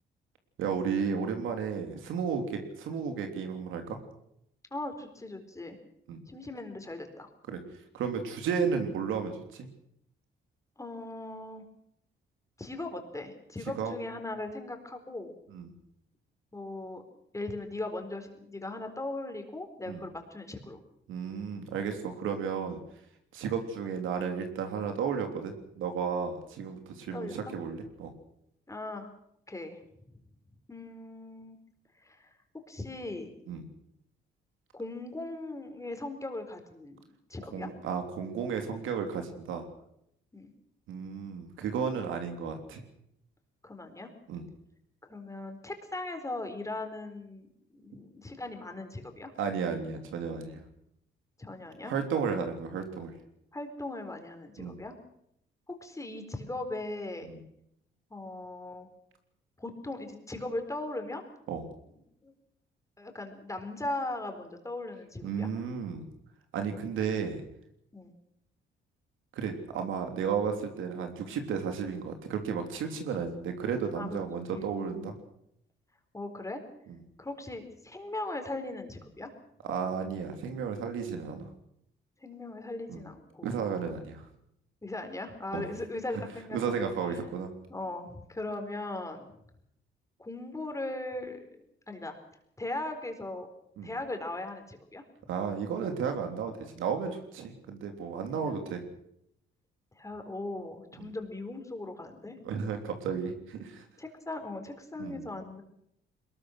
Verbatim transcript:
야, 우리 오랜만에 스무고개, 스무고개 게임 한번 할까? 아, 좋지, 좋지. 응. 심심했는데 잘 됐다. 그래. 그러면 주제는 뭘로 하면 좋지? 어, 직업 어때? 직업 중에 직업? 하나를 생각하고, 음, 뭐, 예를 들면 네가 먼저, 시- 네가 하나 떠올리고, 내가 그걸 음, 맞추는 식으로. 음, 알겠어. 그러면 직업 중에 나는 일단 하나 떠올렸거든. 너가 지금부터 질문 시작해 떠올렸어? 볼래? 어. 아, 오케이. 음, 혹시 음. 공공의 성격을 가진 직업이야? 공, 아, 공공의 성격을 가진다. 음, 음, 그거는 아닌 것 같아. 그건 아니야? 음, 그러면 책상에서 일하는 시간이 많은 직업이야? 아니야, 아니야. 전혀 아니야. 전혀 아니야? 활동을 하는 거야, 활동을. 활동을 많이 하는 음, 직업이야? 혹시 이 직업에 음, 어 보통 이제 직업을 떠오르면 어. 약간 남자가 먼저 떠오르는 직업이야? 음, 아니, 근데 응. 그래, 아마 내가 봤을 때 한 육십 대 사십인 것 같아. 그렇게 막 치우친 건 아닌데, 그래도 아, 남자가 먼저 떠오른다? 음, 어 그래? 음. 그 혹시 생명을 살리는 직업이야? 아니야, 생명을 살리진 않아. 생명을 살리진 음. 않고 의사는 아니야. 의사 아니야? 아 어, 의사, 의사를 딱 의사 생각했는데 생각하고 있었구나. 어 그러면 공부를 아니다 대학에서 음. 대학을 나와야 하는 직업이야? 아, 이거는 대학 안 나와도 되지. 나오면 좋지. 근데 뭐, 안 나와도 돼. 대학 오 음. 점점 미궁 속으로 가는데 갑자기. 책상 어 음. 책상에서 앉는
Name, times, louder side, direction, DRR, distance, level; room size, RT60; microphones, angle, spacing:
voice 1, 0.6-4.0 6.1-6.2 7.5-7.6 7.9-9.7 13.8-13.9 15.5-15.7 19.9-20.0 21.1-22.8 23.3-28.1 33.5-33.6 37.5-39.6 40.9-42.8 44.3-44.5 49.4-50.6 51.8-53.1 54.6-54.7 57.2-57.4 61.5-61.6 65.2-66.0 66.5-67.4 69.3-75.1 76.9-77.0 79.6-81.5 82.9-83.0 83.4-84.3 85.5-85.7 86.1-86.2 86.5-87.5 93.8-93.9 95.3-98.8 101.0-101.1 102.4-103.8 105.0-105.3, right 6 dB, 80° right, 5 dB, 3.2 m, -33 dB
voice 2, 4.7-5.8 6.3-7.3 10.8-11.6 12.6-15.3 16.5-17.0 17.3-20.8 27.1-27.5 28.7-29.1 29.5-29.8 30.7-31.6 32.0-32.3 32.7-33.3 34.7-37.0 37.3-37.7 40.3-40.5 43.6-44.1 45.0-49.3 51.4-51.9 53.5-55.0 55.7-57.3 58.1-58.9 59.6-61.2 62.2-62.3 63.0-65.5 67.9-68.1 73.9-74.2 74.5-75.2 76.1-76.6 77.2-79.3 82.2-83.6 84.8-86.9 87.7-89.3 90.2-91.6 91.9-92.1 92.6-93.5 93.8-95.0 98.4-98.5 100.0-102.4 104.0-105.6, left 2 dB, 15° left, 6 dB, 4.3 m, -39 dB
22.0 x 20.5 x 6.5 m, 0.75 s
cardioid pair, 90°, 20 cm